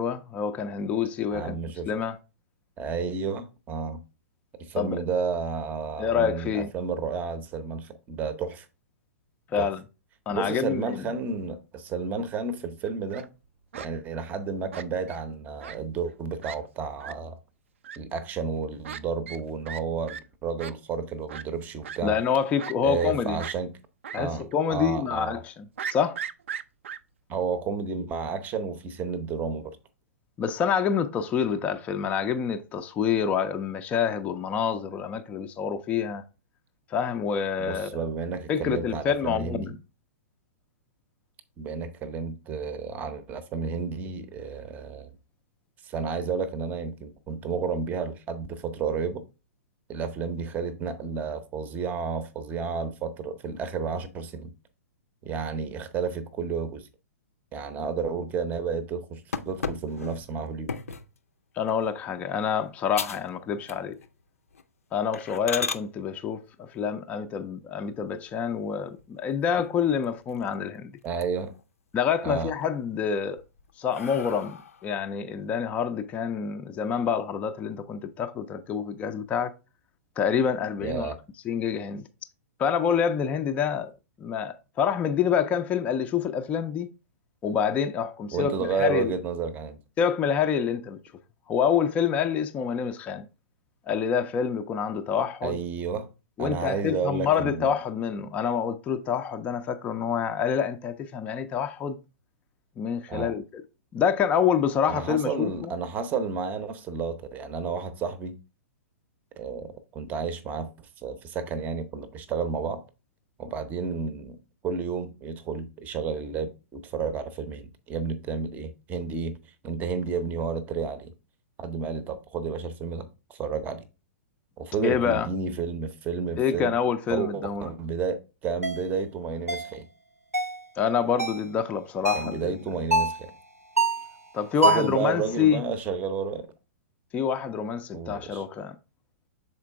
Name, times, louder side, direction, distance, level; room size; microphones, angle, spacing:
voice 1, 0.0-1.6 1.9-2.2 4.8-5.0 6.0-6.7 9.5-9.8 10.3-11.0 22.0-23.4 24.1-26.2 30.4-36.2 36.9-38.0 38.5-39.8 61.6-64.0 64.9-71.0 71.9-73.4 73.8-74.6 74.8-79.5 80.2-81.1 81.4-82.1 82.6-83.9 84.2-86.9 87.4-89.1 90.0-91.0 91.5-93.3 93.9-95.6 96.4-102.0 102.8-103.6 103.9-105.7 124.8-125.3 126.4-127.7 130.8-132.5 134.3-135.6 137.1-138.8, left 7 dB, 15° left, 0.5 m, -27 dB
voice 2, 1.3-1.9 2.8-4.0 4.6-8.7 9.6-9.7 10.3-13.3 13.7-17.4 18.0-22.2 22.8-23.7 24.2-25.4 27.3-29.8 37.7-39.7 41.6-45.1 45.8-49.2 49.9-54.5 55.2-56.9 57.5-60.7 71.0-71.5 72.2-72.5 80.8-81.2 88.3-89.8 95.4-96.1 96.4-97.7 103.1-103.3 104.9-108.3 109.4-112.8 113.4-114.4 114.6-119.4 119.6-121.1 121.6-123.8 124.6-126.8 127.1-129.9 132.1-133.3 134.6-136.5 137.9-138.4, right 5 dB, 20° right, 0.7 m, -31 dB
Fowl, 12.9-13.3 13.7-13.9 14.7-15.2 15.6-15.8 16.1-16.2 16.4-16.6 17.0-17.1 17.8-18.0 18.8-19.0 19.3-19.4 19.7-19.8 20.1-20.2 20.6-20.7 21.3-21.4 21.8-22.0 22.6-23.1 23.4-23.6 24.0-24.2 24.5-24.6 25.8-27.0, right 8 dB, 55° right, 0.4 m, -36 dB
sound 1, 59.3-61.1 61.7-62.0 62.4-62.5 62.9-63.3 63.6-64.1 64.5-64.6 65.1-65.8 67.8-68.5 69.0-69.1 69.5-69.6 69.9-70.7 71.0-71.6 72.0-72.7 73.2-74.9, left 5 dB, 65° left, 0.5 m, -36 dB
sound 2, 128.6-128.8 129.5-129.7 130.3-130.6 131.2-131.5 132.0-132.4 132.9-133.2 133.8-134.1 134.6-135.0, right 2 dB, 85° right, 0.7 m, -25 dB
6.5 x 4.4 x 3.5 m
figure-of-eight pair, 110°, 8 cm